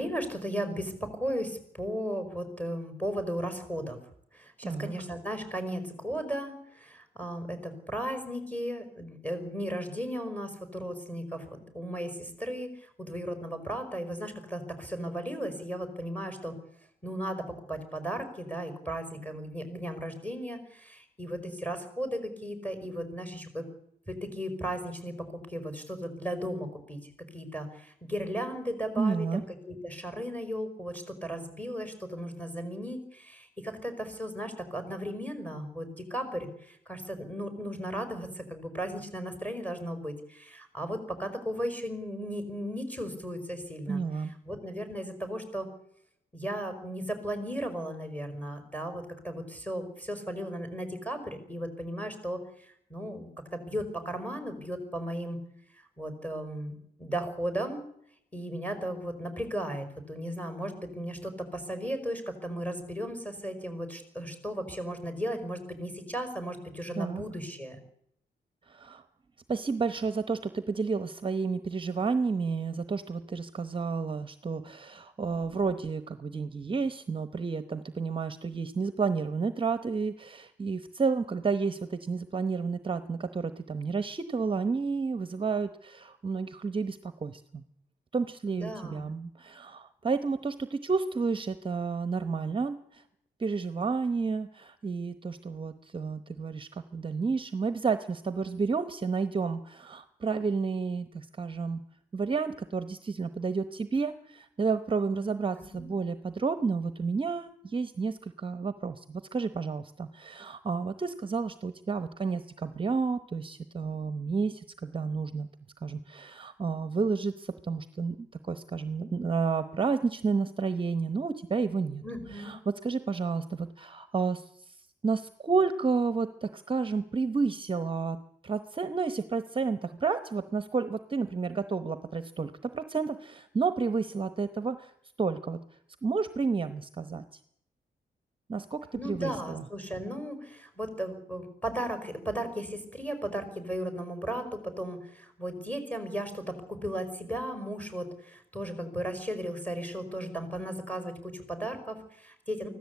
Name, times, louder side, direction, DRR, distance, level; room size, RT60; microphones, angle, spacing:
voice 1, 0.0-4.0 4.3-16.5 17.0-23.7 24.1-25.2 25.5-27.0 27.3-44.0 44.5-45.7 46.3-55.4 56.0-56.7 57.0-57.8 58.3-67.8 88.5-89.1 105.6-105.9 122.0-122.6 138.9-152.7, equal, 10° left, 8 dB, 5.2 m, -36 dB
voice 2, 29.0-29.4 43.9-44.3 67.0-67.2 68.7-69.0 69.5-87.6 88.1-93.0 93.4-101.8 102.1-115.5 115.8-118.2 118.4-122.0 122.3-124.8 125.0-128.2 128.4-134.9 135.2-135.6 136.0-137.4 138.5-139.7, right 4 dB, 30° right, 11 dB, 0.9 m, -31 dB
24.5 x 16.0 x 8.4 m, 0.72 s
wide cardioid pair, 150°, 18 cm